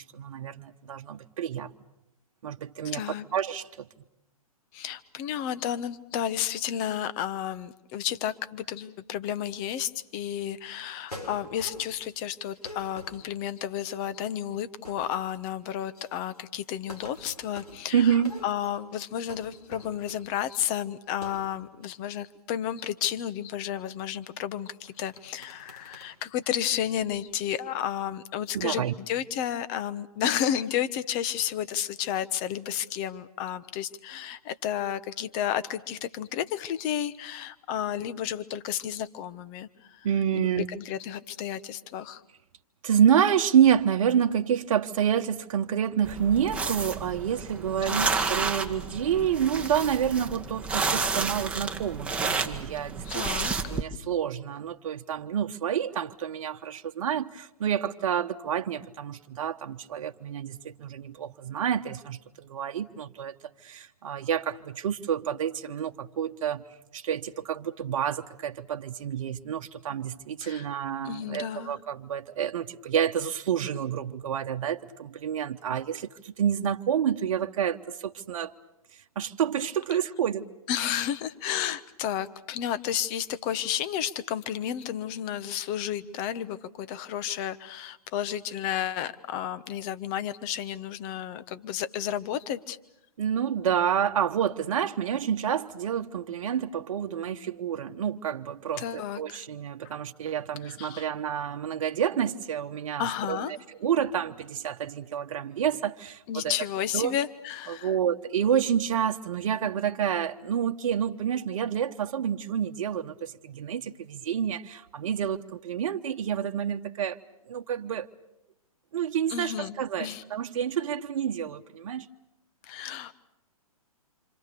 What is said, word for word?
что, ну, наверное, это должно быть приятно. Может быть, ты мне Так. подскажешь что-то? Поняла, да, ну да, действительно, ам, звучит так, как будто бы проблема есть. И, а, я сочувствую те, что вот, а, комплименты вызывают, да, не улыбку, а наоборот, а, какие-то неудобства. Мгм. А, возможно, давай попробуем разобраться, а, возможно, поймем причину, либо же, возможно, попробуем какие-то какое-то решение найти. Ам, а вот скажи, Давай. где у тебя, ам, где у тебя чаще всего это случается, либо с кем? А, то есть это какие-то от каких-то конкретных людей, а, либо же вот только с незнакомыми или при М. конкретных обстоятельствах? Ты знаешь, нет, наверно, каких-то обстоятельств конкретных нету. А если говорить про людей, ну да, наверно, вот от каких-то малознакомых людей я действительно Так. мне сложно. Ну, то есть там, ну, свои, там, кто меня хорошо знает, ну, я как-то адекватнее, потому что, да, там человек меня действительно уже неплохо знает. Если он что-то говорит, ну, то это, а, я как бы чувствую под этим, ну, какую-то, что я типа как будто база какая-то под этим есть. Ну, что там действительно Мгм, да. этого как бы это, э, ну, типа я это заслужила, грубо говоря, да, этот комплимент. А если кто-то незнакомый, то я такая: "Да, собственно, а что поч что происходит?" Так, поняла. То есть есть такое ощущение, что комплименты нужно заслужить, да, либо какое-то хорошее положительное, а, я не знаю, внимание, отношение нужно как бы за заработать? Ну да. А вот, ты знаешь, мне очень часто делают комплименты по поводу моей фигуры. Ну, как бы просто это Так. очень, э, потому что я там, несмотря на многодетность, у меня Ага. стройная фигура, там пятьдесят один килограмм веса, вот это Ничего всё. себе! Вот. И очень часто, ну, я как бы такая: "Ну, окей". Ну, понимаешь, ну, я для этого особо ничего не делаю. Ну, то есть это генетика, везение, а мне делают комплименты, и я в этот момент такая, ну, как бы, ну, я не знаю, что Мгм. сказать, потому что я ничего для этого не делаю, понимаешь?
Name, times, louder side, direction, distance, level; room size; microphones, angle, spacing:
voice 1, 0.0-1.7 2.4-3.0 3.3-3.7 17.9-18.3 28.5-28.9 40.0-40.7 42.8-53.4 53.7-63.4 63.6-66.6 66.9-78.5 78.9-80.5 93.2-106.5 106.9-107.1 107.7-117.2 117.5-118.1 118.9-122.1, right 9 dB, 60° right, 1.1 m, -28 dB
voice 2, 2.9-3.3 4.7-40.1 40.3-42.2 47.8-48.1 53.0-53.8 70.4-70.6 71.0-71.7 80.7-92.8 98.8-99.4 100.6-101.1 103.0-103.5 106.3-107.9 119.3-120.2 122.6-123.1, left 10 dB, 30° left, 1.2 m, -32 dB
sound 1, 11.1-12.1 12.4-14.3 14.6-15.4 15.6-20.5 21.1-21.5 21.8-22.2 24.6-26.1, left 1 dB, 90° left, 5.9 m, -46 dB
sound 2, 46.0-53.8, right 4 dB, 5° right, 1.5 m, -31 dB
27.5 x 26.0 x 6.9 m
hypercardioid pair, 130°, 19 cm